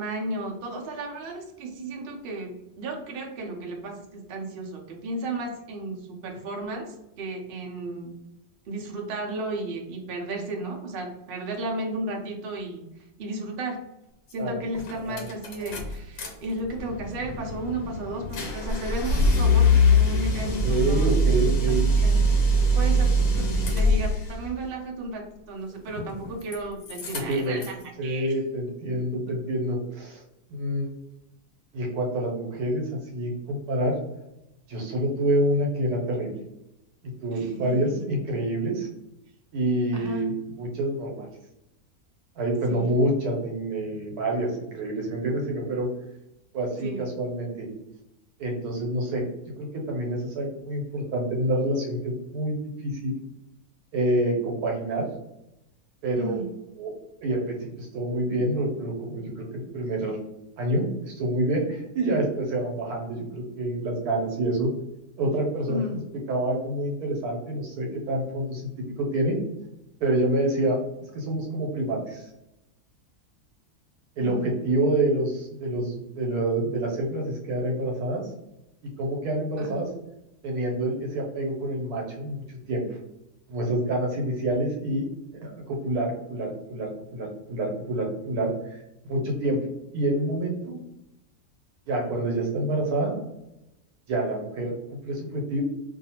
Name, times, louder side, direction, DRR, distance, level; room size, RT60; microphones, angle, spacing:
voice 1, 0.0-8.1 8.7-12.8 13.2-13.8 14.3-21.1 21.9-22.4 22.7-27.8 28.0-28.3 37.3-38.1 39.9-40.3 42.7-42.9 46.8-47.1 56.2-56.5 62.0-62.2 65.7-66.0 74.2-74.4 79.6-79.8, right 2 dB, 55° right, 0 dB, 0.6 m, -34 dB
sound 1, 14.3-14.4 14.7-16.3 16.6-24.4 25.9-26.6 26.8-27.8, left 1 dB, 75° left, 1.2 m, -23 dB
voice 2, 20.6-21.9 27.1-27.6 28.0-30.2 30.5-30.9 31.7-34.0 34.7-36.4 37.2-38.9 39.5-41.3 42.4-45.9 46.5-47.7 48.4-49.2 49.6-53.2 53.9-55.1 56.0-56.5 56.8-56.9 57.2-60.2 60.6-64.7 65.2-65.8 66.3-68.7 69.0-69.4 70.0-70.8 71.1-72.3 74.2-78.2 79.0-79.9 80.4-82.4 82.7-82.8 83.5-85.1 85.3-88.8 89.1-89.6 89.9-90.8 91.9-93.1 94.1-95.6, right 1 dB, 80° right, 0 dB, 1.3 m, -27 dB
2.6 x 2.4 x 2.8 m, 0.86 s
omnidirectional pair, 1.6 m